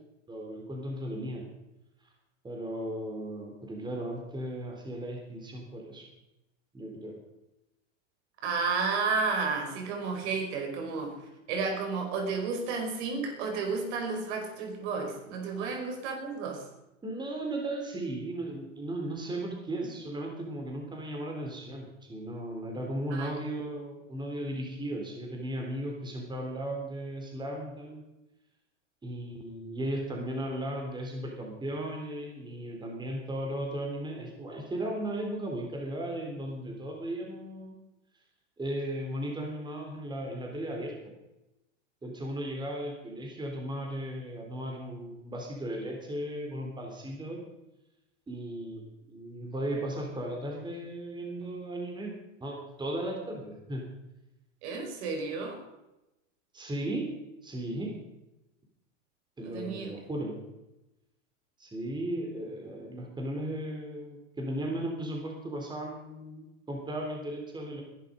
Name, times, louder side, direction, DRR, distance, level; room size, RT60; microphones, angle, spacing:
voice 1, 0.3-1.4 2.4-6.0 6.7-7.2 15.6-15.8 17.0-28.0 29.0-37.7 38.6-40.9 42.0-47.4 48.3-48.8 49.1-52.1 52.4-53.8 56.5-57.1 57.4-58.0 59.4-60.4 61.6-67.8, right 1 dB, 10° right, 1 dB, 3.6 m, -36 dB
voice 2, 8.4-16.7 19.8-19.9 23.1-23.3 54.6-55.6 59.4-59.9, right 4 dB, 60° right, 4 dB, 5.4 m, -32 dB
20.5 x 11.5 x 5.2 m, 0.94 s
hypercardioid pair, 120°, 38 cm